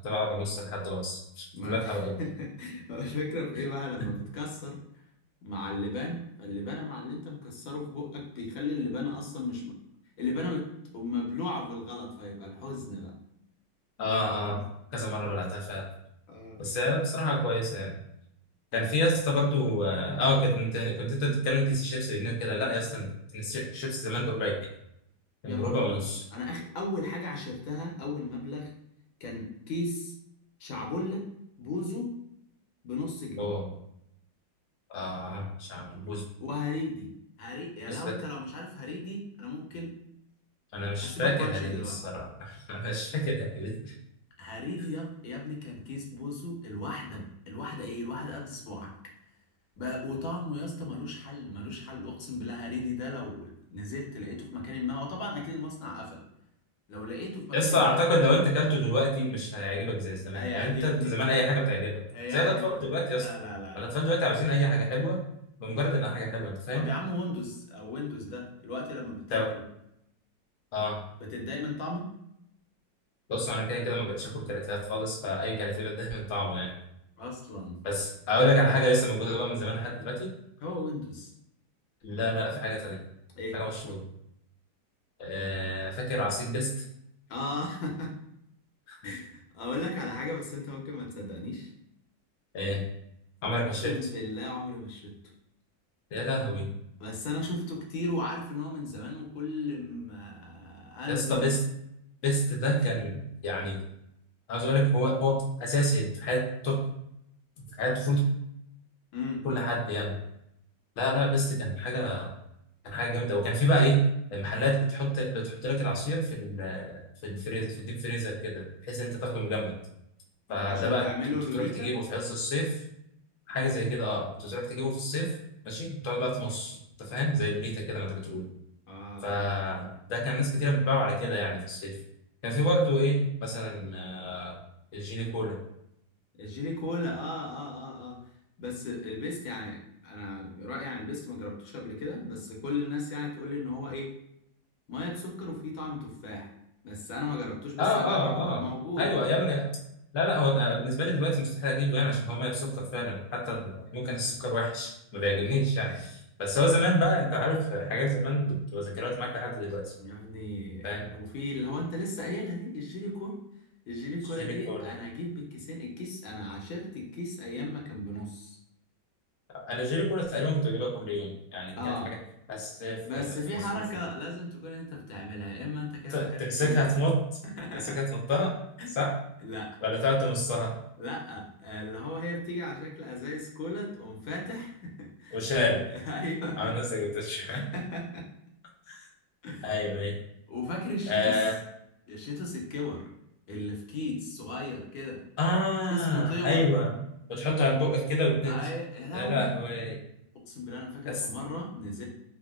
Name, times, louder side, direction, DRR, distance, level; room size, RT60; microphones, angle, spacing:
voice 1, 0.0-2.1 14.0-14.6 14.9-15.8 16.6-17.9 18.7-24.5 25.4-26.2 33.4-33.7 34.9-36.2 37.9-38.0 40.7-43.9 57.5-62.0 62.3-63.2 63.8-65.2 65.6-66.9 69.3-69.5 70.7-71.0 73.3-76.7 77.8-80.3 82.0-83.0 83.5-84.0 85.2-86.7 88.9-89.0 92.5-92.8 93.4-93.9 96.1-96.7 101.1-101.6 102.2-103.8 104.5-106.8 107.8-108.2 109.4-110.2 111.0-112.3 112.8-114.0 114.3-116.9 117.2-119.7 120.5-121.1 121.5-122.7 123.5-125.3 125.6-128.5 129.2-131.9 132.4-134.6 134.9-135.6 147.8-148.6 149.0-149.6 150.1-159.9 160.8-161.1 164.4-164.8 169.7-172.2 172.5-173.3 173.7-173.8 176.1-177.2 177.7-178.5 179.0-179.1 179.8-180.8 185.3-185.8 186.6-187.6 188.9-189.0 189.6-190.2 191.1-191.5 195.4-197.0 197.3-198.6 199.1-200.0 201.1-201.2, left 1 dB, 75° left, 0 dB, 0.7 m, -28 dB
voice 2, 1.5-4.8 5.4-9.8 10.2-10.7 10.9-13.1 16.3-16.6 25.5-28.7 29.2-30.1 30.6-31.3 31.6-32.1 32.8-33.5 36.4-37.1 37.4-39.9 41.0-42.0 44.4-48.9 49.8-56.2 56.9-58.0 60.3-61.2 62.1-62.8 63.1-64.0 66.7-69.6 71.2-72.1 77.2-77.8 80.6-81.3 83.4-83.6 87.3-88.1 89.0-91.7 93.6-95.2 97.0-101.5 109.1-109.5 120.7-121.9 128.9-129.3 136.4-138.2 138.6-144.1 144.9-146.5 146.8-149.2 154.0-154.3 155.8-156.1 160.0-163.4 163.9-168.6 171.8-172.1 173.0-176.8 177.4-178.0 178.8-178.9 179.4-179.8 181.0-186.7 187.5-188.3 189.4-189.8 190.5-191.4 192.1-193.1 193.5-195.2 195.9-196.6 198.4-199.5 200.4-202.0, left 2 dB, 90° left, 0 dB, 1.4 m, -36 dB
3.3 x 2.1 x 2.3 m, 0.78 s
omnidirectional pair, 2.1 m